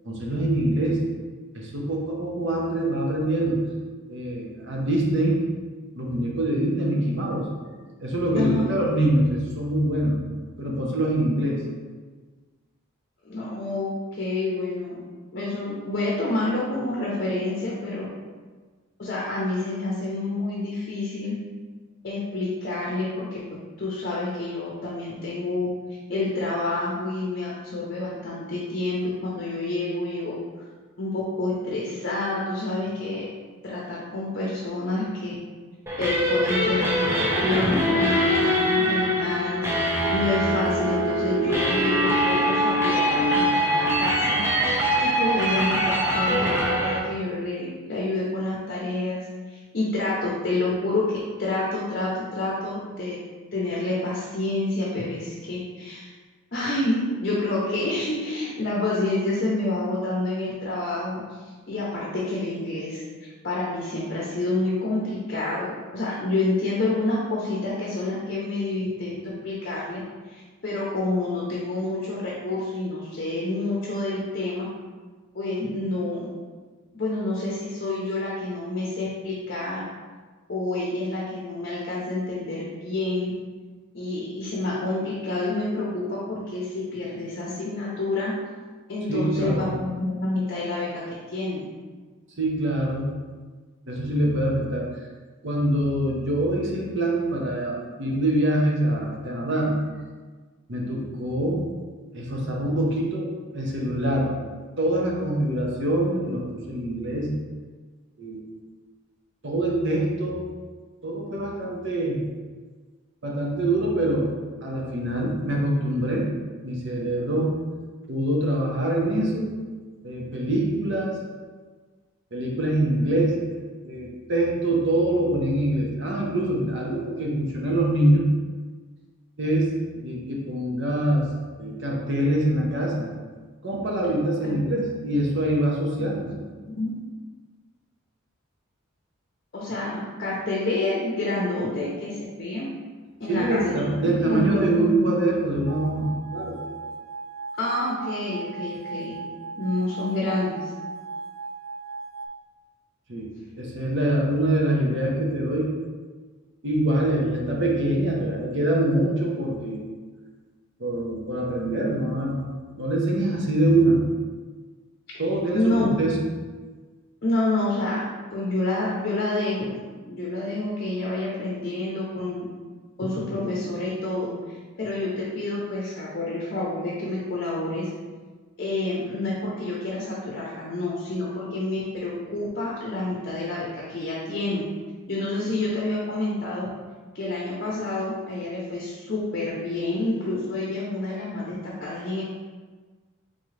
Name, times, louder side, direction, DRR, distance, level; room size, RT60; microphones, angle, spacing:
voice 1, 0.0-1.0 1.5-3.6 4.1-5.4 5.9-7.5 8.0-10.1 10.6-11.6 89.1-89.7 92.4-93.1 93.9-94.9 95.4-99.8 100.7-101.6 102.1-104.3 104.8-107.3 108.2-108.4 109.4-110.4 111.0-112.2 113.2-114.3 114.6-116.3 116.6-117.5 118.1-119.5 120.0-121.2 122.3-123.3 123.8-128.2 129.4-129.7 129.9-131.2 131.6-133.1 133.6-136.3 143.3-146.6 153.1-153.3 153.6-155.7 156.6-159.8 160.8-162.4 162.8-164.0 165.2-166.2, right 1 dB, 60° right, -2 dB, 0.9 m, -24 dB
voice 2, 8.3-8.7 13.2-15.0 15.3-18.1 19.0-21.4 22.0-23.3 23.8-25.7 26.1-30.4 31.0-33.2 33.6-35.3 36.0-44.4 45.0-53.2 53.5-56.1 56.5-61.2 61.7-63.0 63.4-69.1 69.4-70.0 70.3-74.7 75.3-76.3 76.9-79.8 80.5-83.3 83.9-88.3 88.9-91.0 91.3-91.7 134.4-134.6 136.0-137.0 139.5-142.7 143.2-145.1 147.6-149.1 149.6-150.7 165.5-166.0 167.2-168.0 168.3-169.8 170.1-172.4 173.0-177.9 178.6-184.6 185.1-186.7 187.1-192.2, left 2 dB, 45° left, -5 dB, 0.7 m, -28 dB
sound 1, 35.9-47.0, equal, 10° right, 0.6 m, -23 dB
sound 2, 145.7-152.3, right 3 dB, 85° right, 0.4 m, -36 dB
4.0 x 3.6 x 3.3 m, 1.4 s
head